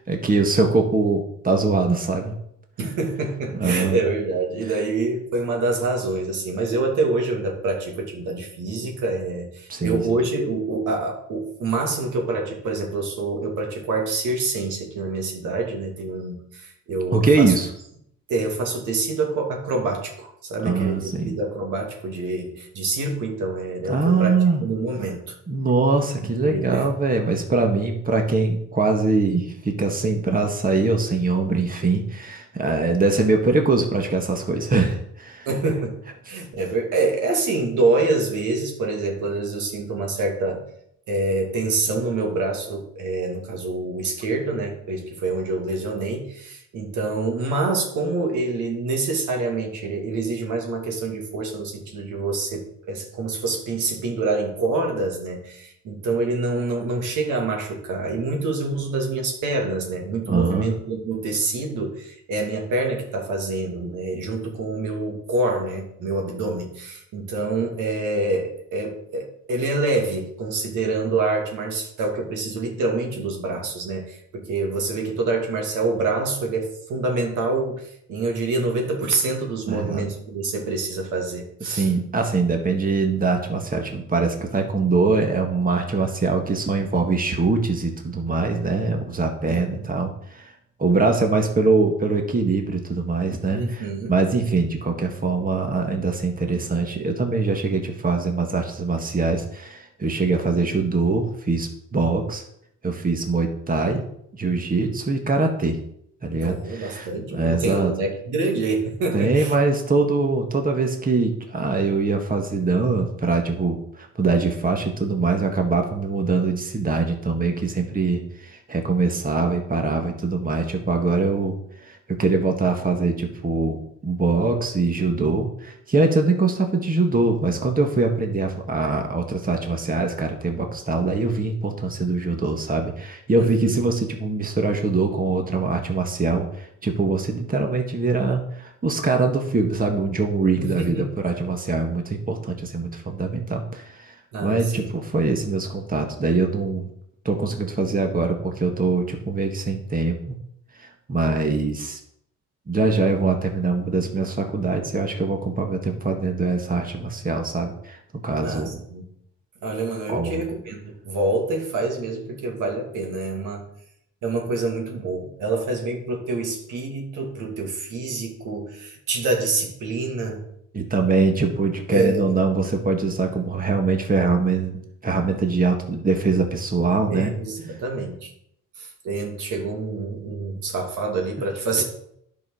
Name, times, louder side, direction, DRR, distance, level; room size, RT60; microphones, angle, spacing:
voice 1, 0.0-2.3 3.5-4.0 9.7-10.0 17.1-17.7 20.6-21.4 23.9-24.6 25.5-35.5 36.3-36.4 60.3-60.7 79.7-80.0 81.6-90.5 90.8-102.4 102.8-104.0 104.3-105.8 106.2-107.9 109.1-144.1 144.4-146.9 147.2-150.2 150.8-152.0 152.7-158.0 158.2-158.7 160.1-160.4 170.7-177.3, right 3 dB, 30° right, 4 dB, 1.7 m, -23 dB
voice 2, 2.8-17.5 18.3-24.3 24.6-25.3 26.2-26.9 35.5-35.9 36.3-40.6 41.1-81.9 89.5-89.8 93.5-94.2 106.4-109.5 133.4-133.8 140.6-141.1 144.3-144.9 158.4-159.0 159.6-163.7 164.2-170.4 171.9-172.3 177.1-178.3 178.8-181.8, right 3 dB, 85° right, 2 dB, 2.5 m, -26 dB
10.5 x 5.4 x 6.4 m, 0.71 s
cardioid pair, 90°, 30 cm